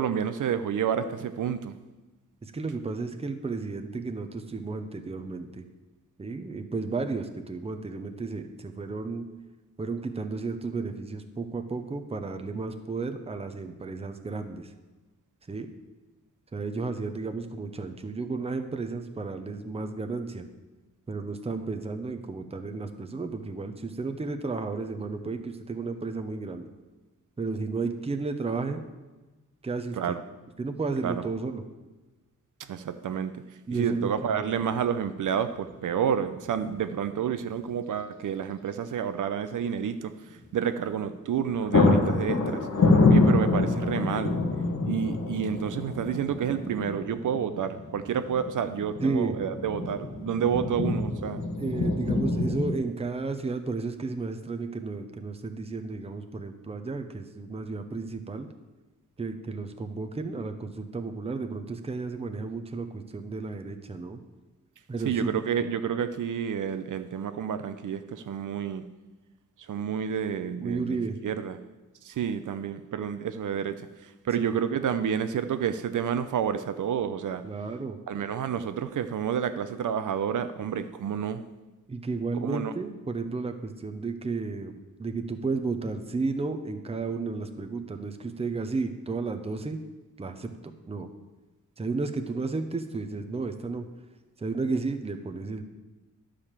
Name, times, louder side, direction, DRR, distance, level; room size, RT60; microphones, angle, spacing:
voice 1, 0.0-1.7 30.0-30.2 31.0-31.2 32.7-33.4 33.7-42.7 43.1-44.4 44.9-51.4 65.0-68.9 69.7-71.6 72.0-77.4 78.1-81.4 82.3-82.7, right 8 dB, 75° right, 10 dB, 0.6 m, -29 dB
voice 2, 2.4-5.6 6.2-9.3 9.8-14.7 15.5-15.7 16.5-20.4 21.1-26.7 27.4-28.8 29.6-30.2 30.6-31.6 33.7-34.5 49.0-49.4 51.6-58.5 59.2-64.2 64.9-65.7 70.6-71.2 74.5-74.6 77.4-78.0 81.9-84.7 85.0-89.8 90.2-91.1 91.8-93.9 94.4-95.6, right 3 dB, 20° right, 6 dB, 0.7 m, -33 dB
sound 1, 34.8-34.9 36.5-36.9 37.2-37.3 40.9-41.1 41.4-52.8, left 3 dB, 60° left, 1.4 m, -26 dB
12.0 x 5.0 x 7.3 m, 1.2 s
wide cardioid pair, 165°, 31 cm